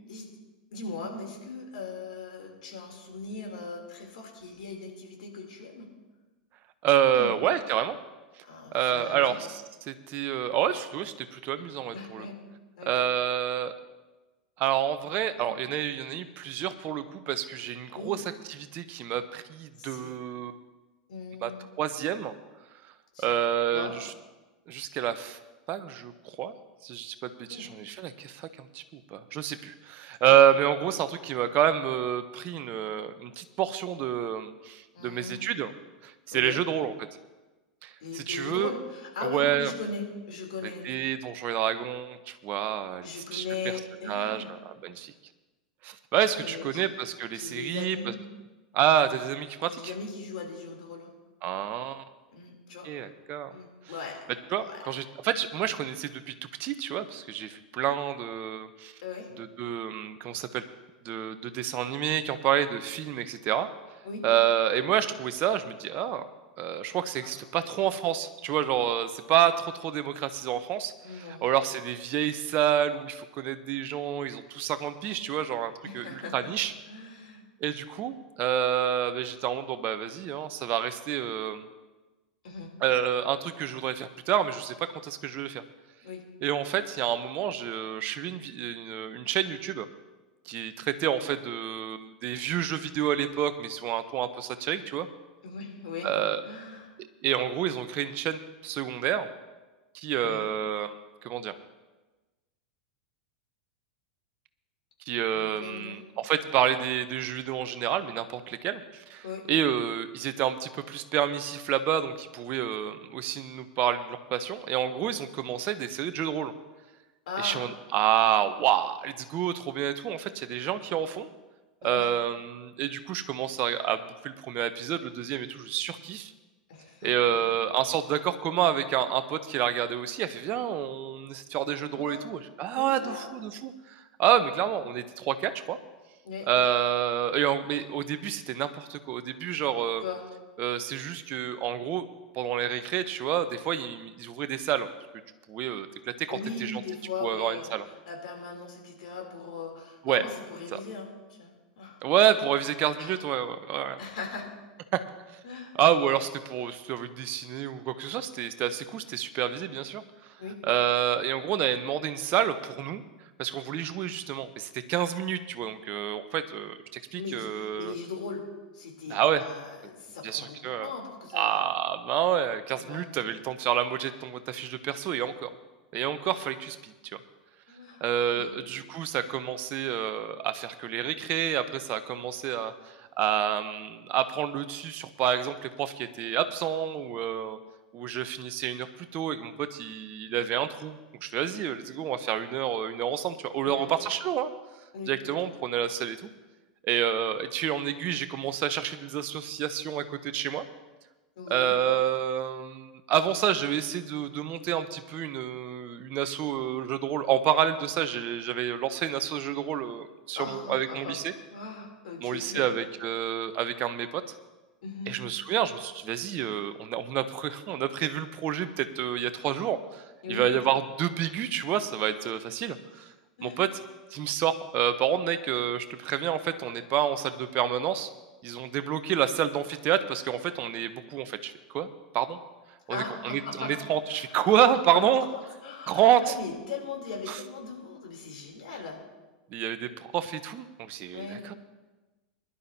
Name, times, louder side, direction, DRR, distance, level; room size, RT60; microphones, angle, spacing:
voice 1, 0.7-5.9 7.2-7.3 8.5-9.4 11.5-11.6 11.9-12.4 12.8-12.9 18.0-18.2 19.8-20.2 21.1-21.7 23.1-23.3 23.7-24.0 27.5-27.7 30.2-30.4 34.9-35.4 36.3-36.6 38.0-40.9 43.0-44.5 46.4-46.9 47.3-48.2 49.7-51.1 52.3-52.9 53.5-54.2 54.6-54.8 59.0-59.3 64.0-64.3 67.2-67.9 71.0-71.5 75.8-76.5 76.9-77.4 82.4-82.7 86.0-86.2 95.4-96.1 96.4-96.9 100.2-100.5 105.3-106.0 109.2-109.5 117.3-117.6 121.8-122.1 126.7-127.1 127.4-127.5 131.9-132.3 132.7-133.3 136.2-136.5 140.0-140.2 146.3-147.7 148.1-152.0 153.0-153.2 154.0-154.5 155.4-155.7 160.4-160.6 167.2-168.4 168.7-171.6 172.8-173.1 177.7-178.0 178.3-178.6 193.6-193.9 194.9-195.4 201.4-201.7 210.4-211.2 211.5-212.7 214.8-215.1 220.2-220.5 223.4-223.6 232.9-233.7 234.3-234.5 234.9-235.0 235.3-239.0 241.1-241.4, left 4 dB, 70° left, 1 dB, 3.5 m, -38 dB
voice 2, 6.8-8.0 8.7-12.3 12.9-13.7 14.6-20.6 21.4-21.5 21.8-22.3 23.2-24.1 24.7-25.4 25.7-26.5 26.8-35.7 36.0-36.9 37.8-38.7 39.2-39.7 40.6-43.4 44.1-45.1 45.8-48.1 48.7-49.9 51.4-52.0 52.8-53.5 54.5-56.3 56.6-58.9 59.4-60.6 61.0-63.7 64.2-66.3 66.6-76.7 77.6-81.7 82.8-84.7 85.0-85.6 86.4-89.9 90.5-95.1 96.0-96.4 97.0-99.3 99.9-101.0 101.2-101.5 105.1-116.5 117.4-121.3 121.8-126.3 127.0-135.8 136.5-140.0 140.6-142.0 142.3-144.9 145.5-146.8 147.2-147.8 150.0-150.2 150.7-150.8 152.0-154.0 154.9-155.0 155.7-160.0 160.6-163.0 163.4-167.9 169.1-169.4 170.2-170.9 171.3-175.5 175.9-176.9 178.0-187.6 187.9-194.5 195.1-196.3 196.8-200.6 201.5-211.3 212.2-214.2 215.1-223.1 223.4-223.7 224.1-228.1 228.4-231.9 232.1-232.4 232.9-235.2 235.9-236.3 237.3-237.4 239.5-241.5, right 10 dB, 45° right, 11 dB, 1.0 m, -28 dB
22.0 x 11.5 x 2.9 m, 1.2 s
hypercardioid pair, 90°, 5 cm